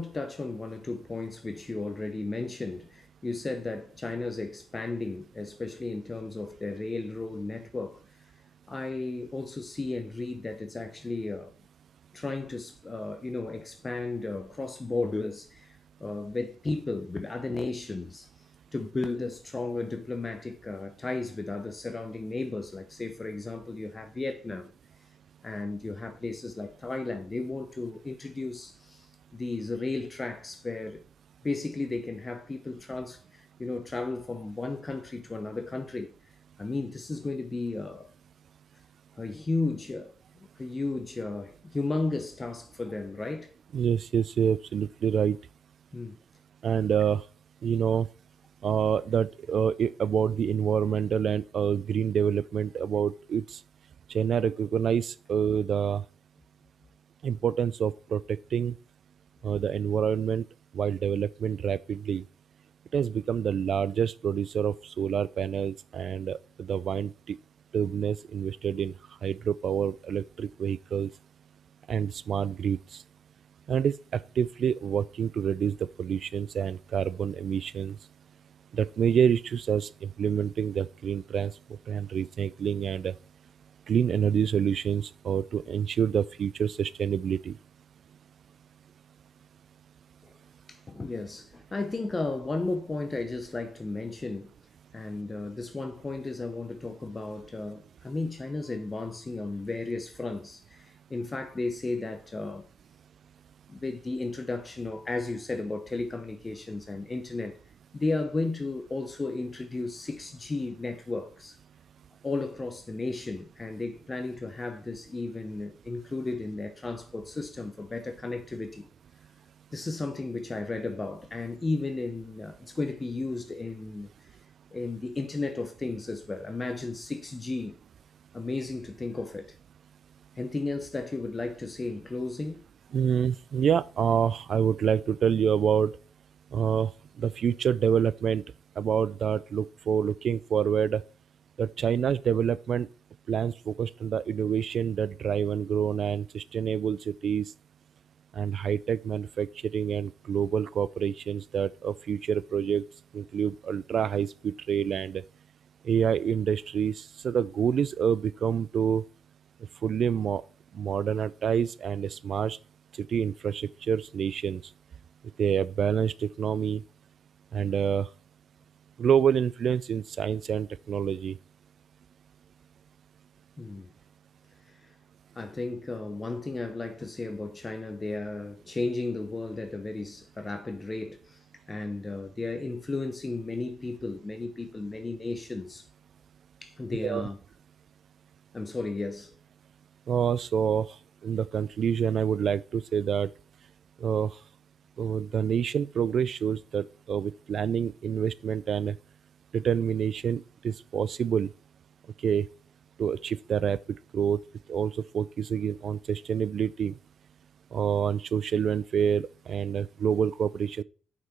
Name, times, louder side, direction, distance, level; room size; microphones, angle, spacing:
voice 1, 0.0-8.0 8.7-11.5 12.1-18.3 18.7-24.7 25.4-31.0 31.4-36.1 36.6-38.1 39.2-43.5 45.9-46.1 90.2-90.3 90.7-94.5 94.9-102.7 103.7-107.6 107.9-111.6 112.2-118.9 119.7-124.1 124.7-127.7 128.3-129.5 130.4-132.6 173.6-173.9 174.8-174.9 175.4-181.4 181.7-185.9 186.6-187.4 188.5-189.3, left 3 dB, 25° left, 0.8 m, -34 dB
voice 2, 43.7-45.4 46.6-47.2 47.6-48.1 48.6-53.6 54.1-56.0 57.2-58.7 59.4-60.5 60.7-62.2 62.9-67.4 67.7-68.9 69.2-71.1 71.9-73.0 73.7-78.0 78.7-81.5 81.9-83.1 83.9-87.6 132.9-135.9 136.5-136.9 137.2-138.4 138.8-141.0 141.6-142.9 143.3-147.5 148.3-152.8 153.1-155.2 155.8-159.0 159.8-160.4 160.7-162.6 163.1-164.6 165.4-166.8 167.5-168.1 169.0-171.4 187.0-187.3 190.1-191.0 191.2-193.3 194.0-194.4 195.0-199.0 199.5-201.5 202.2-202.5 203.0-203.8 204.1-204.4 204.7-206.9 207.7-210.8, right 8 dB, 55° right, 0.3 m, -27 dB
6.2 x 5.8 x 4.2 m
cardioid pair, 90°, 0 cm